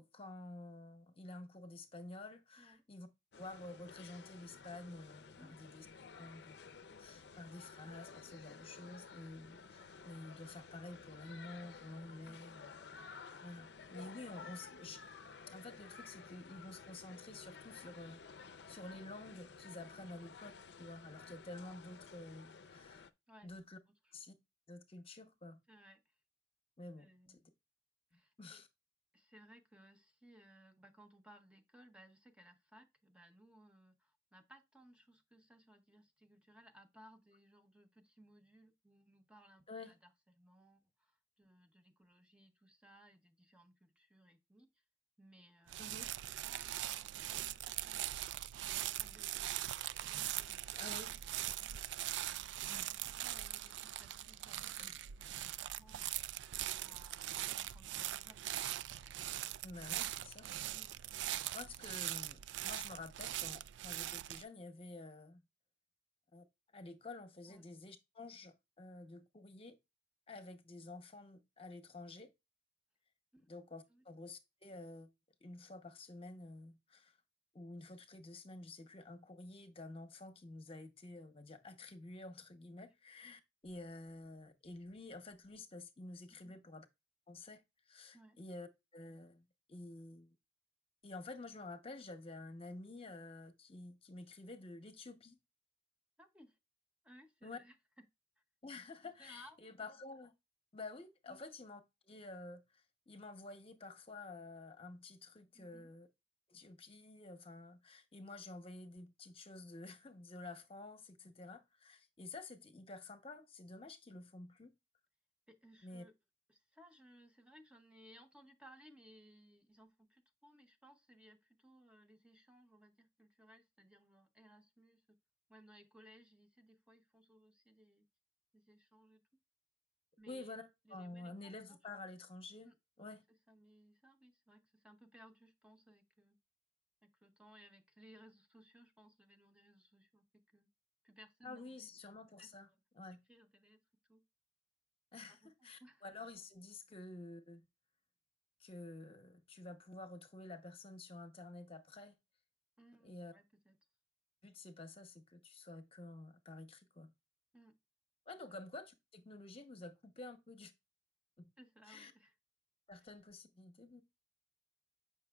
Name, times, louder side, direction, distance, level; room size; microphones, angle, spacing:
voice 1, 0.0-3.1 3.4-5.9 6.1-6.7 7.0-12.7 13.4-15.1 15.5-20.5 20.8-23.1 23.4-23.8 24.1-24.3 24.7-25.6 26.8-27.4 28.4-28.7 39.7-40.0 45.8-46.1 50.7-51.2 52.7-52.9 54.8-55.0 59.6-60.5 61.5-65.4 66.3-66.4 66.7-69.8 70.3-72.3 73.5-75.1 75.4-77.2 77.5-86.9 87.3-88.7 88.9-90.4 91.0-95.4 97.4-97.6 98.6-100.3 100.7-106.1 106.5-114.7 115.8-116.0 130.3-133.2 141.4-142.7 142.9-143.2 145.1-147.6 148.6-152.1 153.0-153.3 154.4-157.1 158.3-160.7 161.4-161.5 161.9-162.1 162.9-164.0, left 2 dB, 35° left, 0.8 m, -51 dB
sound 1, 3.3-23.1, left 5 dB, 65° left, 0.5 m, -54 dB
voice 2, 25.7-26.2 27.0-27.4 28.1-28.6 29.1-44.8 45.2-45.8 46.2-48.4 48.9-49.5 50.1-50.8 51.2-52.3 53.2-54.9 55.3-56.1 56.8-58.4 58.9-59.6 60.7-60.9 67.5-67.7 73.3-73.5 73.9-74.1 86.3-86.6 88.1-88.4 96.2-96.6 97.0-97.8 98.4-98.5 99.2-99.9 101.3-101.4 105.5-105.9 115.5-116.2 116.5-125.2 125.5-128.1 128.5-129.2 130.2-130.6 130.8-131.8 132.6-132.8 133.3-136.4 137.0-140.7 141.0-141.9 142.4-142.8 143.3-143.8 144.1-144.3 145.3-146.0 152.8-153.8 157.5-157.8 161.6-162.3, equal, 5° right, 0.7 m, -63 dB
sound 2, 45.7-64.4, right 13 dB, 85° right, 0.3 m, -41 dB
8.1 x 5.8 x 2.3 m
head